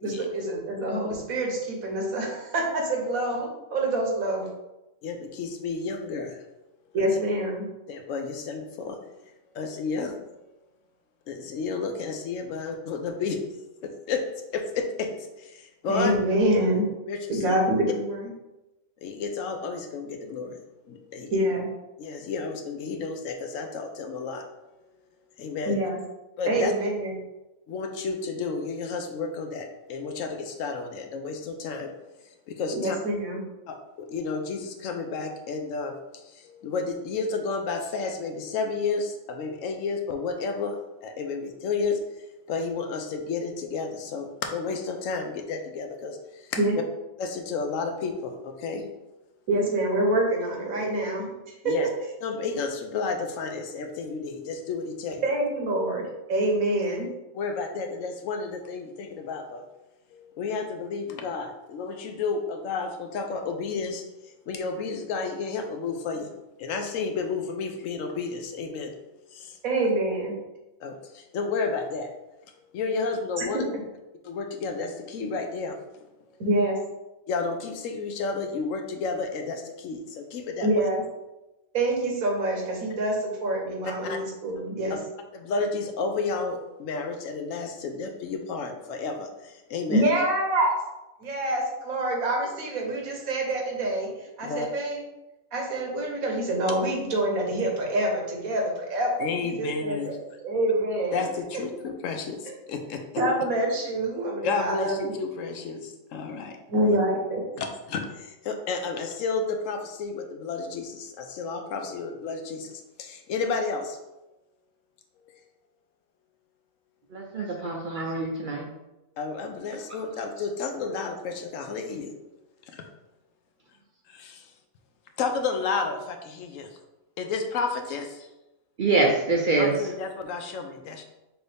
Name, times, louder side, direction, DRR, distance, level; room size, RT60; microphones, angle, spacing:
voice 1, 0.0-4.4 6.9-7.7 15.9-16.9 17.3-18.3 21.3-21.7 25.7-26.0 26.5-27.1 32.7-33.4 46.6-46.8 49.5-51.3 51.6-51.7 55.2-56.0 56.3-57.1 69.6-70.3 73.4-73.6 76.4-76.8 80.6-81.0 81.7-85.0 89.9-90.8 91.2-94.1 94.4-95.0 95.5-99.1 99.4-100.2 100.4-101.2 103.2-105.1 106.7-107.4, right 1 dB, 85° right, 0 dB, 1.5 m, -26 dB
voice 2, 5.0-6.4 7.0-7.1 7.9-9.0 9.5-10.2 11.3-16.1 17.1-17.6 19.0-20.6 20.9-21.3 22.0-24.4 25.4-25.8 26.4-26.7 27.7-31.9 32.5-33.0 33.7-42.0 42.5-46.8 47.2-48.9 51.6-51.9 52.2-55.2 57.3-59.6 60.1-66.3 66.6-68.9 69.3-69.6 70.8-72.1 72.5-73.6 74.2-75.8 77.3-80.9 83.8-84.2 84.9-85.0 85.3-90.1 94.4-94.7 99.2-100.2 101.1-103.0 104.4-106.6 107.6-114.0 117.4-117.5 119.2-122.1 122.7-122.8 124.1-124.5 125.2-126.7 127.2-128.3 129.6-131.0, left 4 dB, 75° left, 5 dB, 1.0 m, -31 dB
voice 3, 117.1-118.7 128.8-129.8, right 3 dB, 60° right, 0 dB, 0.5 m, -24 dB
5.9 x 2.7 x 3.3 m, 0.99 s
omnidirectional pair, 1.4 m